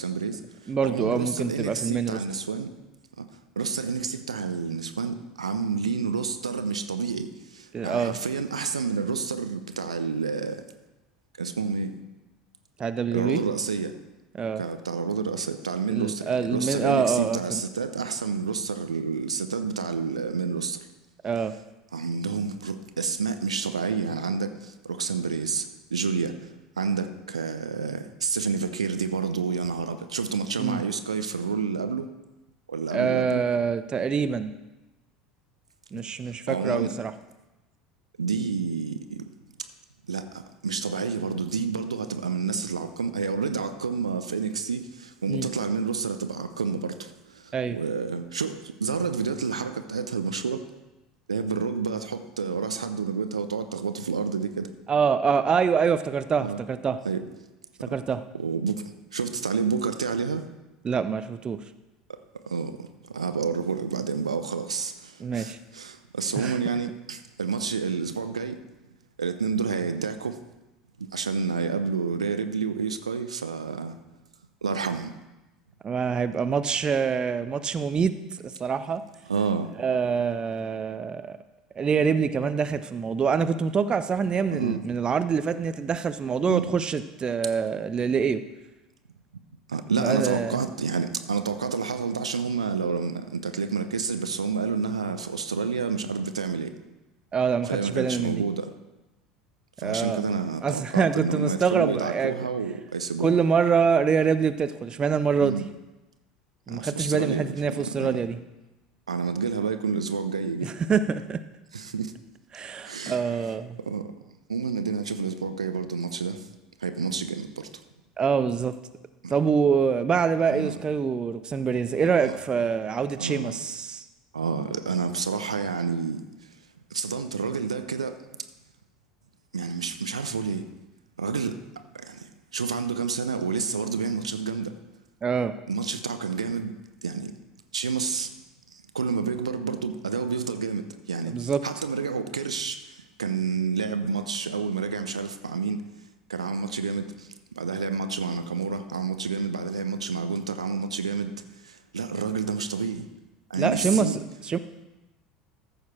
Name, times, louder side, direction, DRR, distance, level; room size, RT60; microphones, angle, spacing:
voice 1, 0.0-2.7 3.2-3.3 3.6-10.6 11.4-11.9 13.1-13.9 14.6-20.9 21.9-32.1 32.7-33.4 35.9-36.0 36.5-36.9 38.2-39.2 40.1-50.7 51.3-54.7 56.4-56.6 57.0-57.2 57.9-58.0 58.3-60.5 62.5-68.6 69.2-70.4 71.0-74.0 74.6-75.1 79.3-79.7 84.5-84.8 86.5-86.7 89.7-96.7 97.6-98.7 99.8-103.3 105.4-105.7 106.7-108.2 109.1-110.7 111.7-112.1 112.8-113.4 113.9-114.1 114.5-116.5 116.8-117.7 119.2-119.3 120.5-120.8 122.1-122.4 123.2-123.6 124.3-126.2 126.9-128.2 129.5-130.7 131.2-131.6 131.9-134.8 135.7-136.8 137.0-137.3 137.7-138.4 138.7-145.9 146.3-151.3 151.6-153.1 153.5-154.2, right 5 dB, 80° right, 10 dB, 0.5 m, -29 dB
voice 2, 0.7-2.2 7.7-8.2 12.8-13.4 14.3-14.6 15.9-17.6 21.2-21.5 30.6-30.8 32.9-34.5 35.9-37.1 45.3-45.5 47.5-47.8 54.9-57.0 57.8-58.2 60.8-61.6 65.2-65.6 66.3-66.6 75.8-78.2 78.4-79.0 79.8-81.4 81.8-88.4 89.9-90.7 97.3-98.4 99.8-100.2 100.6-102.5 103.2-105.6 106.7-108.4 110.6-111.4 112.5-113.8 118.2-118.7 119.3-124.0 135.2-135.5 141.2-141.6 153.6-154.6, right 6 dB, 25° right, 12 dB, 0.6 m, -25 dB
13.5 x 6.6 x 4.4 m, 1.0 s
figure-of-eight pair, 70°, 3 cm